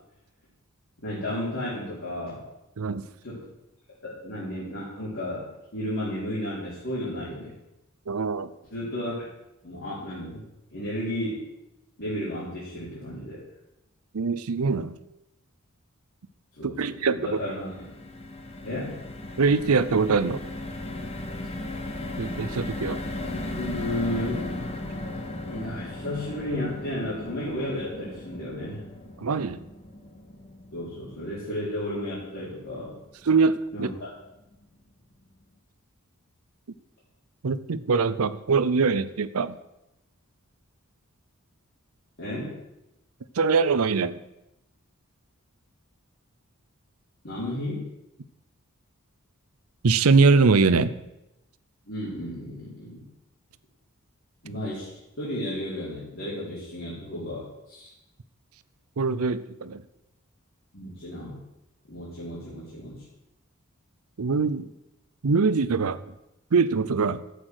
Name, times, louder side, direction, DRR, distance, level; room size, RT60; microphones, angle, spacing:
voice 1, 1.0-2.5 3.2-3.4 4.0-7.5 8.7-9.1 9.6-10.4 10.7-11.4 12.0-13.4 16.5-17.7 18.6-19.0 23.4-24.5 25.4-28.8 30.7-32.9 33.7-34.1 42.2-42.5 47.2-47.9 51.9-53.1 54.4-54.9 55.2-57.9 60.7-61.4 61.9-63.0, left 1 dB, 60° left, -9 dB, 4.0 m, -33 dB
voice 2, 2.8-3.1 8.1-8.5 14.1-15.0 16.6-17.2 19.4-20.4 22.2-23.0 29.2-29.6 33.3-33.9 37.4-39.6 43.4-44.1 49.8-50.9 59.0-59.8 64.2-64.7 65.2-66.0 66.5-67.2, right 4 dB, 80° right, 14 dB, 0.6 m, -22 dB
sound 1, 17.3-33.6 34.0-34.2 34.4-34.7, left 1 dB, 30° left, 1.2 m, -37 dB
11.5 x 8.3 x 6.3 m, 0.91 s
head